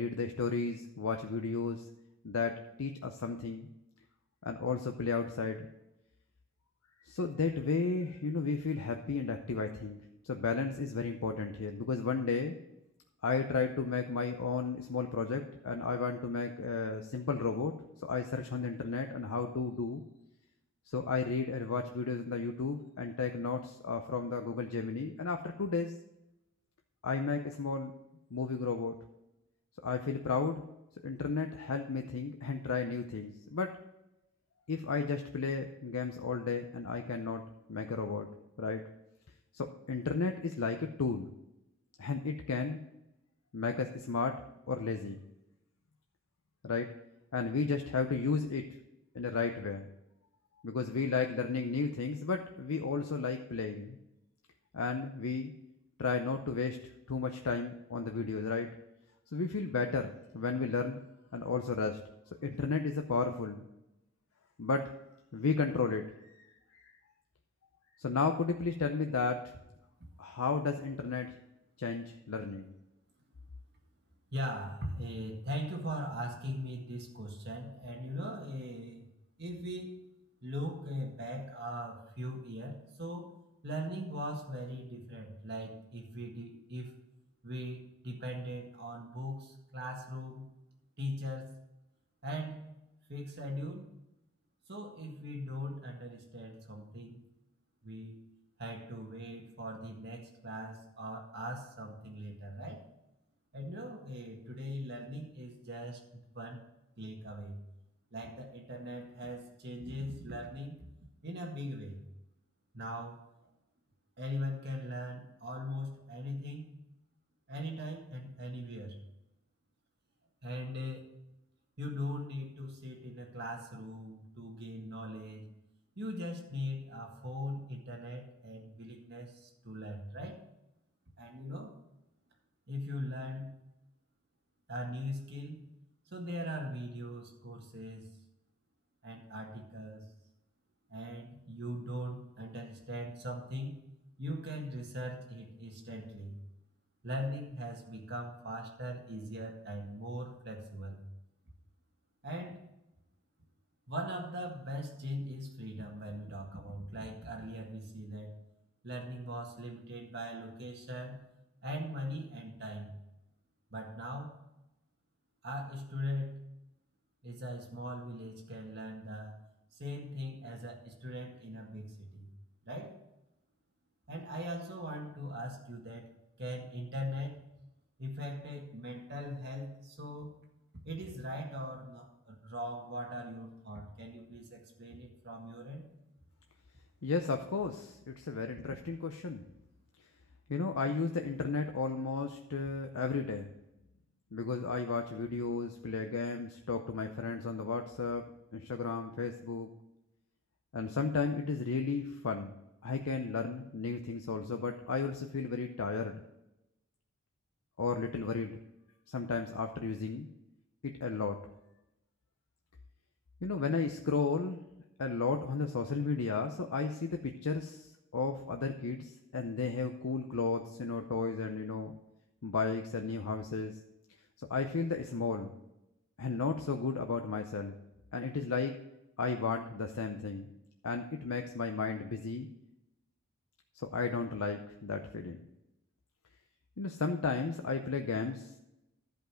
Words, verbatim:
read the stories, watch videos that teach us something, and also play outside. So that way, you know, we feel happy and active, I think. So balance is very important here because one day I tried to make my own small project and I want to make a simple robot. So I search on the internet and how to do. So I read and watch videos on the YouTube and take notes uh, from the Google Gemini. And after two days, I make a small moving robot. So I feel proud. So internet helped me think and try new things. But if I just play games all day and I cannot make a robot, right? So internet is like a tool and it can make us smart or lazy, right? And we just have to use it in the right way because we like learning new things, but we also like playing and we try not to waste too much time on the videos, right? So we feel better when we learn and also rest. So internet is a powerful, but we control it. So now could you please tell me that how does internet change learning? Yeah, eh, thank you for asking me this question. And you know, eh, if we look eh, back a few years, so learning was very different. Like if we de- if we depended on books, classroom, teachers, and fixed schedule. So if we don't understand something, we had to wait for the next class or ask something later, right? And you know, eh, today learning is just one click away. Like the internet has changes learning in a big way. Now anyone can learn almost anything, anytime and anywhere. And eh, you don't need to sit in a classroom to gain knowledge. You just need a phone, internet, and willingness to learn, right? And you know, if you learn a new skill. So there are videos, courses, and articles, and you don't understand something, you can research it instantly. Learning has become faster, easier, and more flexible. And one of the best change is freedom when we talk about. Like earlier, we see that learning was limited by location and money and time. But now a student is a small village can learn the same thing as a student in a big city, right? And I also want to ask you that can internet affect a mental health? So it is right or no, wrong? What are your thoughts? Can you please explain it from your end? Yes, of course. It's a very interesting question. You know, I use the internet almost uh, every day because I watch videos, play games, talk to my friends on the WhatsApp, Instagram, Facebook, and sometimes it is really fun. I can learn new things also, but I also feel very tired or little worried sometimes after using it a lot. You know, when I scroll a lot on the social media, so I see the pictures of other kids and they have cool clothes, you know, toys and you know, bikes and new houses. So I feel the small and not so good about myself. And it is like I want the same thing. And it makes my mind busy. So I don't like that feeling. You know, sometimes I play games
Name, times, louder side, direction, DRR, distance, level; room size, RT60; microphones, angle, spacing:
voice 1, 0.0-1.8 2.2-3.7 4.4-5.7 7.0-10.0 10.2-12.5 13.2-17.7 18.0-20.0 20.9-25.9 27.0-27.9 28.3-28.9 29.8-30.6 31.0-33.7 34.7-37.4 37.7-38.3 38.6-38.8 39.5-41.3 42.0-42.8 43.5-44.4 44.7-45.2 46.6-46.9 47.3-48.7 49.1-49.9 50.6-54.0 54.7-55.5 56.0-56.8 57.1-58.7 59.3-61.0 61.3-62.0 62.4-63.6 64.6-64.9 65.3-66.4 66.7-66.9 68.0-69.5 70.2-71.3 71.8-72.7 187.0-189.4 190.5-193.5 194.3-198.2 198.5-199.7 200.7-202.5 202.8-206.2 207.8-208.6 209.1-210.3 210.8-211.4 213.4-214.6 215.0-221.9 222.4-223.8 224.4-225.5 226.2-227.7 228.1-228.7 229.2-230.5 230.8-232.5 233.8-235.4 236.8-238.5, left 4 dB, 90° left, 6 dB, 0.6 m, -33 dB
voice 2, 74.3-79.1 79.4-79.9 80.4-83.3 83.6-86.9 87.4-90.5 91.0-91.5 92.2-92.7 93.1-93.9 94.7-97.2 97.8-98.2 98.6-102.9 103.5-106.0 106.3-106.6 107.0-107.6 108.1-110.9 111.2-112.0 112.7-113.2 114.2-116.8 117.5-119.0 120.4-121.0 121.8-125.5 126.0-130.4 131.2-131.7 132.7-133.5 134.7-135.7 136.1-138.1 139.0-140.1 140.9-143.8 144.2-146.4 147.0-151.0 152.2-152.6 153.9-158.4 158.8-161.2 161.6-163.0 163.7-164.4 165.4-166.4 167.2-169.4 169.8-172.3 172.6-173.0 174.1-176.1 176.4-177.4 178.0-180.4 180.8-185.8, equal, 50° right, 1 dB, 1.8 m, -40 dB
11.5 x 5.3 x 6.3 m, 0.88 s
head